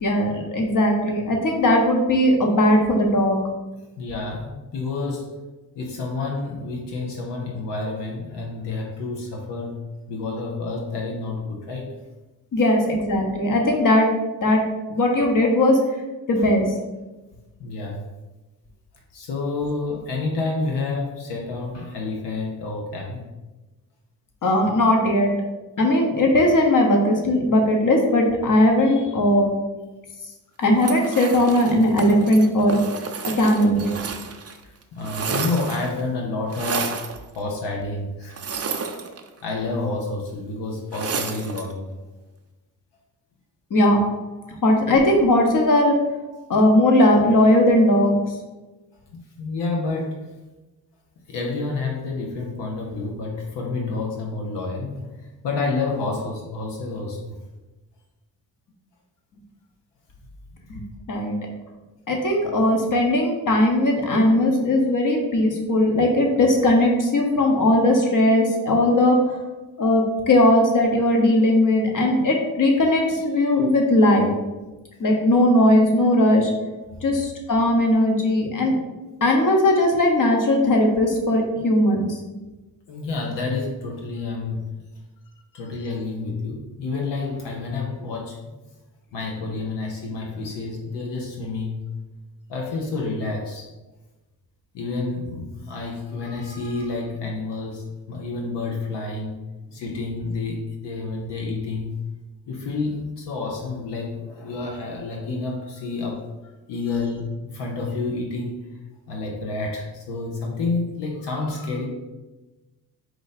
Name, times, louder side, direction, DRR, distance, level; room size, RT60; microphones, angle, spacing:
voice 1, 0.0-3.4 12.5-14.1 14.4-14.6 14.9-15.8 16.3-16.7 24.4-25.3 25.8-29.5 30.6-32.8 33.4-33.9 43.7-44.0 44.6-45.9 46.5-48.2 61.1-61.4 62.1-69.4 69.8-74.3 75.0-76.5 77.0-78.7 79.2-82.2, left 1 dB, 50° left, 2 dB, 1.1 m, -18 dB
voice 2, 4.0-5.3 5.8-9.8 10.1-11.9 14.4-14.5 14.9-15.0 17.6-18.0 19.1-23.2 34.6-37.0 37.3-38.4 39.4-41.9 44.4-44.5 46.2-46.5 49.4-50.3 51.3-55.1 55.4-57.4 60.5-60.6 82.9-84.6 85.5-88.4 89.1-91.8 92.5-93.7 94.7-99.4 99.7-102.0 102.5-106.2 106.7-108.6 109.1-111.8, left 3 dB, 85° left, -1 dB, 0.8 m, -29 dB
sound 1, 30.8-34.6 34.8-36.0 36.5-37.2 38.3-39.5 40.9-41.7, right 5 dB, 40° right, 0.6 m, -31 dB
4.6 x 2.6 x 4.1 m, 1.1 s
cardioid pair, 60°, 41 cm